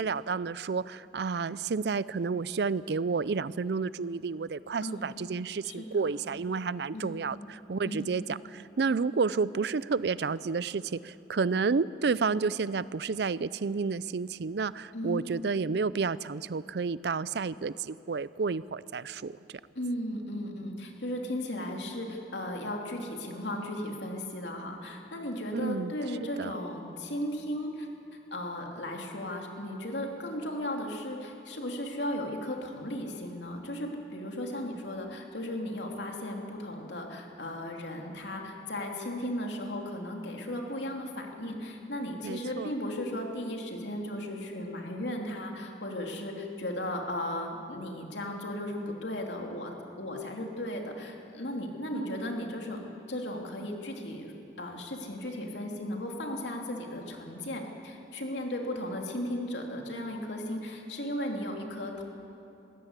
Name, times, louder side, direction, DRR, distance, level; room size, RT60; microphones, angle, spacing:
voice 1, 0.0-19.4 25.5-25.9 26.4-26.5 42.2-42.7 51.9-52.2, right 4 dB, 65° right, 18 dB, 0.4 m, -31 dB
voice 2, 4.8-5.2 5.6-6.1 6.9-7.1 7.8-8.0 14.9-15.2 19.7-54.3 54.6-62.0, left 1 dB, 75° left, 1 dB, 2.8 m, -36 dB
22.5 x 16.0 x 8.3 m, 2.8 s
head